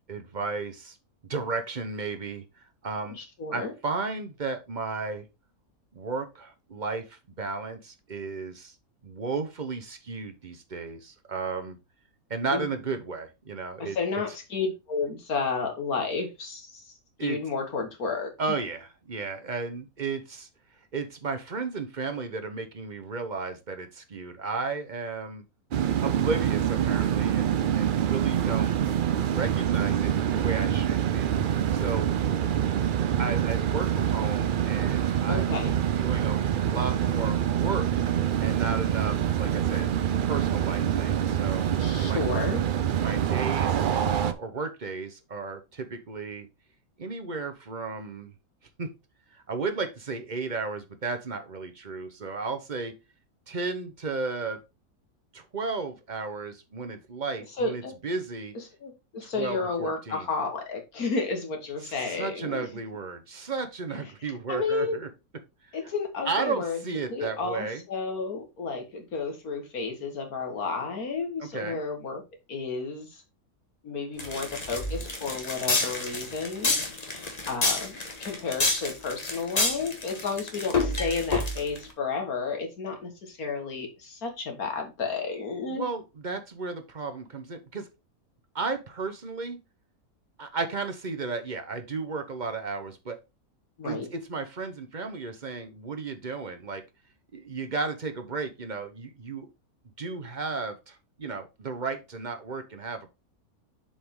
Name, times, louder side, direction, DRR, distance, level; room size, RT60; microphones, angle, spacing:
voice 1, 0.1-1.0 1.3-2.4 2.8-3.2 3.5-5.3 5.9-8.7 9.0-11.8 12.3-14.0 17.2-17.4 18.4-20.5 20.9-25.4 26.0-28.7 29.3-31.3 31.7-32.1 33.2-35.6 36.0-37.9 38.4-39.9 40.2-41.6 42.1-42.2 43.0-46.5 47.0-48.3 48.8-48.9 49.3-53.0 53.5-54.6 55.3-58.5 59.2-60.3 61.8-65.1 66.3-67.8 71.4-71.8 85.7-87.9 88.5-89.6 90.4-93.2 93.8-96.8 97.3-99.5 100.0-103.1, right 4 dB, 35° right, 6 dB, 0.9 m, -34 dB
voice 2, 3.1-3.7 12.5-12.7 13.8-16.9 17.2-18.3 35.3-35.8 41.8-42.7 57.6-57.9 58.8-62.6 64.5-65.0 65.7-66.8 67.1-72.2 72.5-73.2 73.8-85.9 93.8-94.1, left 4 dB, 75° left, 4 dB, 2.2 m, -32 dB
sound 1, 25.7-44.3, right 10 dB, 90° right, 0.4 m, -26 dB
sound 2, 74.2-81.8, left 2 dB, 30° left, 1.4 m, -28 dB
7.1 x 4.9 x 3.7 m, 0.26 s
omnidirectional pair, 1.6 m